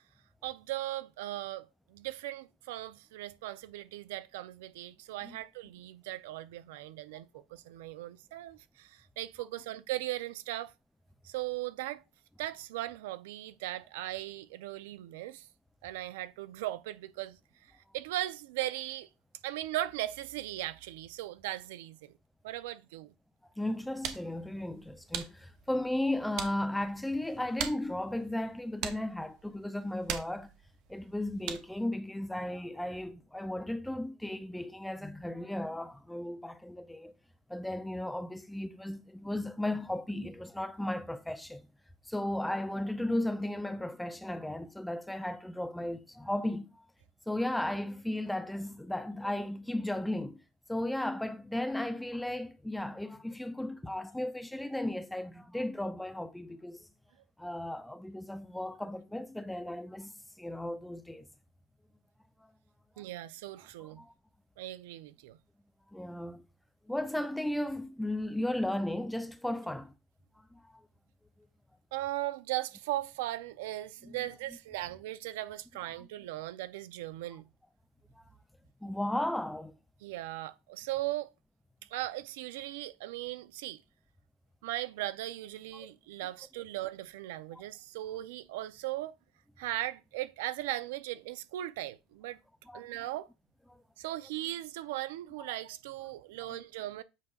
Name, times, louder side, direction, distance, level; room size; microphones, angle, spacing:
voice 1, 0.4-10.7 11.2-12.0 12.4-15.5 15.8-19.1 19.4-22.1 22.4-23.1 63.0-64.0 64.6-65.4 71.9-77.5 80.0-81.3 81.9-83.8 84.6-89.1 89.6-92.4 92.7-93.3 94.0-97.0, right 15 dB, 85° right, 0.5 m, -38 dB
voice 2, 23.6-30.5 30.9-37.1 37.5-41.6 42.1-46.9 47.3-50.4 50.7-56.9 57.4-61.3 64.0-64.1 65.9-66.4 66.9-69.9 70.5-70.7 74.0-74.2 76.0-76.1 78.8-79.7 85.7-85.9 87.5-87.6 92.7-92.9 93.7-93.8 95.4-95.5, left 1 dB, 5° left, 0.4 m, -35 dB
sound 1, 23.6-31.9, right 9 dB, 55° right, 0.8 m, -43 dB
8.3 x 5.1 x 2.4 m
cardioid pair, 160°, 0 cm